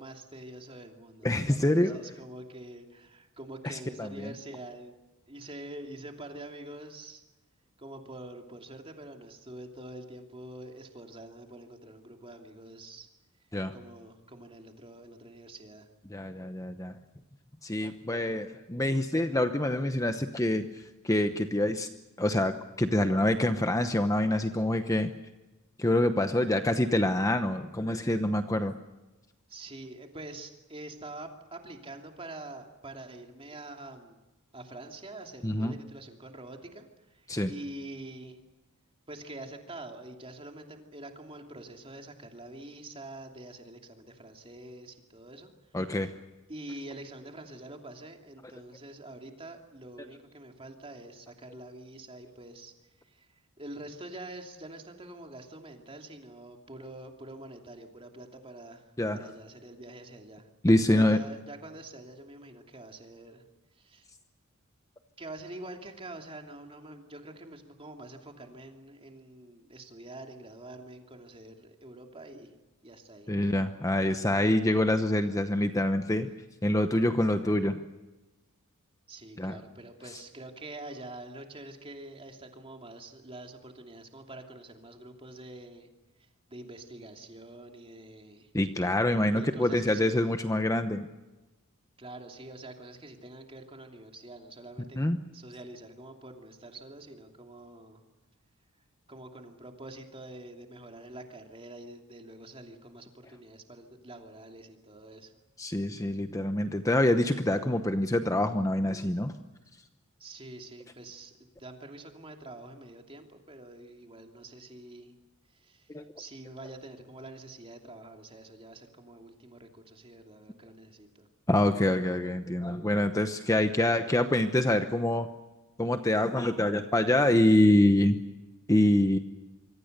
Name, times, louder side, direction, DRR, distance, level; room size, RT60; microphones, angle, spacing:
voice 1, 0.0-4.9 5.3-7.2 7.8-13.1 13.7-15.9 29.5-34.2 34.5-38.4 39.1-45.8 46.5-52.7 53.0-60.5 60.9-63.4 63.7-64.1 65.2-72.5 72.8-73.3 79.1-85.9 86.5-88.5 89.3-90.1 92.0-98.0 99.1-105.3 110.2-115.1 115.5-115.9 116.2-121.3, right 2 dB, 25° right, 3 dB, 2.9 m, -46 dB
voice 2, 1.2-2.1 3.6-4.3 13.5-13.7 16.1-16.9 17.6-21.9 22.2-22.5 22.8-25.1 25.8-28.7 35.4-35.8 37.3-37.5 45.7-46.1 59.0-59.2 60.6-61.2 73.3-76.3 76.6-77.8 79.4-79.6 80.1-80.2 88.5-91.1 95.0-95.2 105.6-109.3 115.9-116.0 121.5-125.3 125.8-128.2 128.7-129.2, left 1 dB, 15° left, 8 dB, 0.9 m, -26 dB
26.5 x 24.0 x 6.8 m, 1.1 s
head